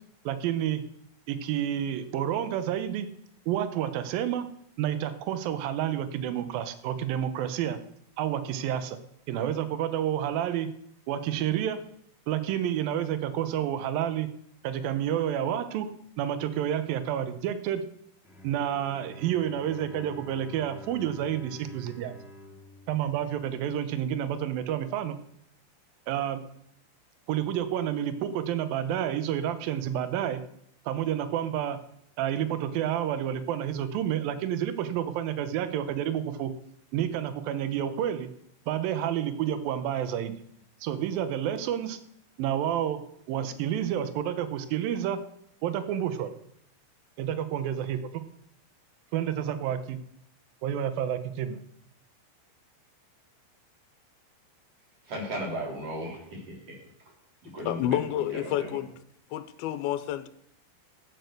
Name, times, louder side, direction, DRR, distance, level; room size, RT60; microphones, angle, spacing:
voice 1, 0.3-0.8 1.3-3.1 3.5-4.4 4.8-7.8 8.2-9.0 9.3-10.7 11.1-11.8 12.3-14.3 14.6-15.9 16.2-17.8 18.4-22.2 22.9-25.2 26.1-26.4 27.3-30.4 30.9-31.8 32.2-36.5 36.9-38.3 38.7-40.4 40.8-42.0 42.4-43.0 43.3-45.2 45.6-46.3 47.2-48.2 49.1-50.0 50.6-51.6, right 10 dB, 75° right, 11 dB, 2.6 m, -29 dB
Bowed string instrument, 18.2-24.2, left 1 dB, ahead, 1.6 m, -49 dB
voice 2, 55.0-57.1 57.5-58.8, equal, 40° right, -1 dB, 4.3 m, -36 dB
voice 3, 57.7-58.9 59.3-60.3, left 12 dB, 85° left, 11 dB, 2.6 m, -29 dB
13.0 x 9.1 x 6.6 m, 0.71 s
omnidirectional pair, 4.4 m